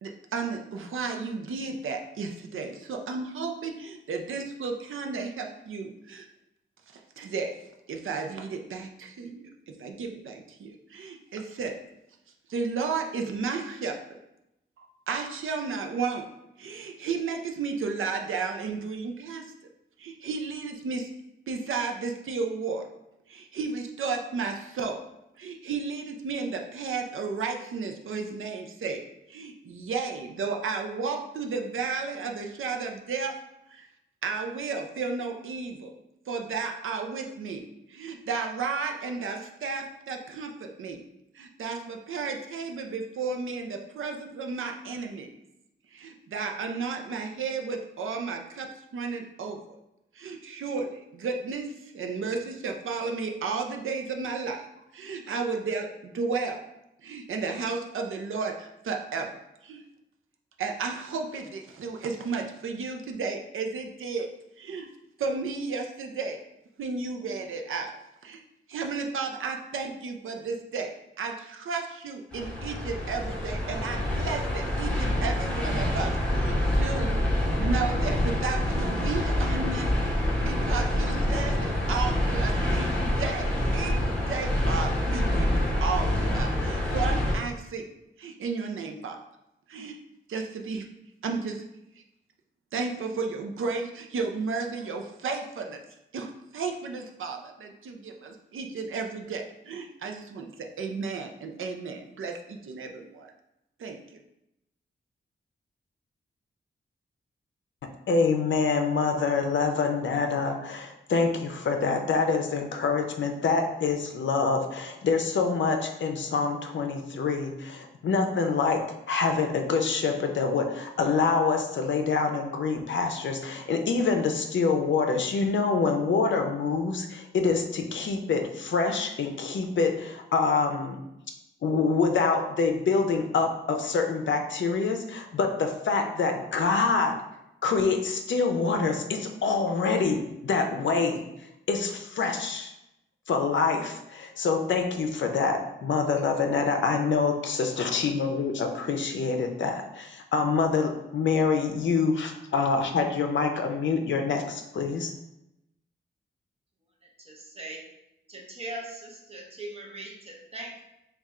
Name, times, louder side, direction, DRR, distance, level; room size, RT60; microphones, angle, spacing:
voice 1, 0.0-6.3 6.9-7.5 7.9-11.8 12.5-14.0 14.8-16.3 16.6-19.5 20.0-21.1 21.5-22.9 23.3-25.1 25.4-29.0 29.3-33.3 33.7-33.9 34.2-36.0 36.3-37.6 37.9-41.0 41.3-45.3 45.9-49.8 50.1-54.7 54.9-56.6 57.0-59.8 60.6-64.3 64.6-64.9 65.2-66.4 66.8-68.0 68.2-68.4 68.7-80.2 80.4-87.9 88.2-89.2 89.7-90.0 90.3-90.9 91.2-91.6 92.7-95.8 96.1-103.3 103.8-104.0, right 4 dB, 85° right, 3 dB, 0.5 m, -33 dB
sound 1, 72.3-87.3, left 1 dB, 5° left, 1.0 m, -26 dB
voice 2, 108.1-131.0 131.6-137.2 137.6-141.2 141.7-142.7 143.3-155.1, left 4 dB, 70° left, 5 dB, 0.5 m, -26 dB
voice 3, 157.3-157.8 158.3-160.8, right 1 dB, 30° right, -1 dB, 0.8 m, -40 dB
3.6 x 2.3 x 4.1 m, 0.86 s
wide cardioid pair, 145°, 20 cm